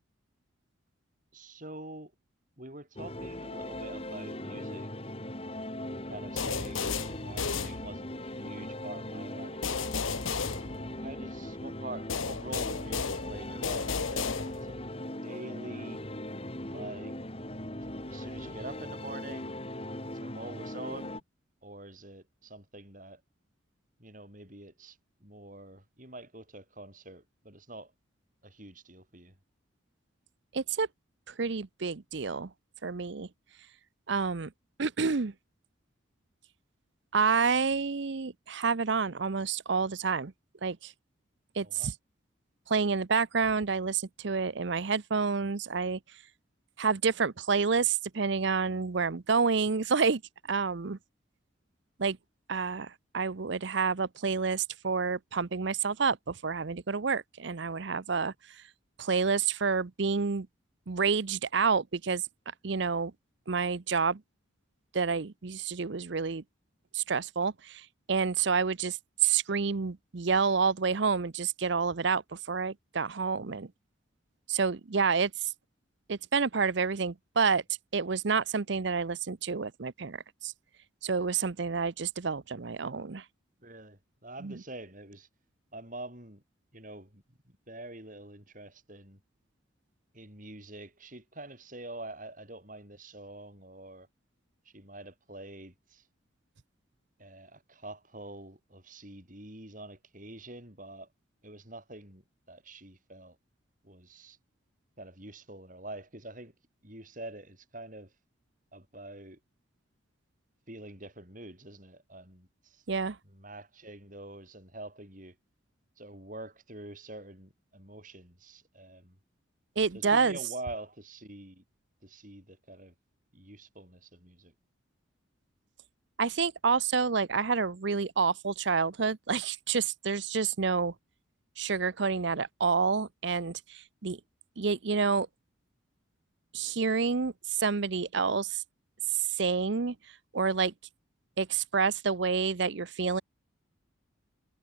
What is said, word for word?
So we were talking a little bit about music, kind of saying how music wasn't a huge part of my life. How does what part, what role does music play in your life? Daily, like as soon as you get up in the morning, is it always on, or is it something that you know maybe it's more you might go to a concert, but it's not a huge deal for you? It's a pretty big deal for me. Um, I have it on almost all the time. Like Oh wow. it's playing in the background. I listen to it in my headphones. I have different playlists depending on where I'm going. Like, um, like uh I would have a playlist for pumping myself up before having to go to work, and I would have a playlist for being raged out because, uh, you know, my job that I used to do was really stressful. And so I would just scream, yell all the way home and just get all of it out before I got home. And so, yeah, it's it's been a part of everything, but it was not something that I listened to with my parents. So it was something that I just developed on my own. Really? No, I'm the Mhm. same. It was my mum, you know, very little interest in in music. She'd kind of say, "Oh, I I I don't mind this song," or she might have played uh, a couple of C Ds on occasion, but it was nothing that she felt was kind of useful in her life. Because I think you said it, it's kind of about feeling different moods, isn't it? And Yeah. matching those and helping you sort of work through certain emotions. Um, so It it took me a does. while to see to see the kind of usefulness of music. I think also like I had a really awful childhood. Like just there's just no sugarcoating that at all. And the you, you know, hearing somebody else sing or like express the way that you're feeling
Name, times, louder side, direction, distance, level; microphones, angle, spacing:
voice 1, 1.3-2.1 2.6-4.9 5.9-9.6 10.6-14.8 15.2-16.0 16.7-17.1 18.1-19.6 20.1-21.2 21.6-23.2 24.0-27.9 28.4-29.4 41.6-41.9 83.6-85.3 85.7-86.4 86.7-89.2 90.1-94.1 94.7-96.0 97.2-101.1 101.4-102.2 102.5-103.4 103.8-104.4 105.0-106.6 106.8-108.1 108.7-109.4 110.7-112.8 113.3-115.4 116.0-119.2 119.9-121.6 122.0-122.9 123.3-124.5, right 2 dB, 40° right, 6.9 m, -46 dB
sound 1, 3.0-21.2, left 1 dB, 30° left, 3.6 m, -40 dB
sound 2, 6.4-8.3 9.6-11.4 12.1-14.9, left 5 dB, 75° left, 1.2 m, -34 dB
voice 2, 30.5-30.9 31.4-32.5 32.8-33.3 34.1-34.5 34.8-35.3 37.1-40.3 40.6-40.9 41.6-41.9 42.7-46.0 46.8-50.2 50.5-51.0 52.0-52.2 52.5-58.3 59.0-60.5 60.9-62.2 62.6-63.1 63.5-64.2 64.9-66.4 66.9-72.2 72.5-73.7 74.5-75.5 76.1-77.6 77.9-80.5 81.0-83.2 84.4-84.6 112.9-113.2 119.8-120.4 126.2-130.9 131.6-134.2 134.6-135.3 136.5-138.6 139.4-140.0 140.3-140.7 141.4-143.2, right 5 dB, 60° right, 0.7 m, -28 dB
head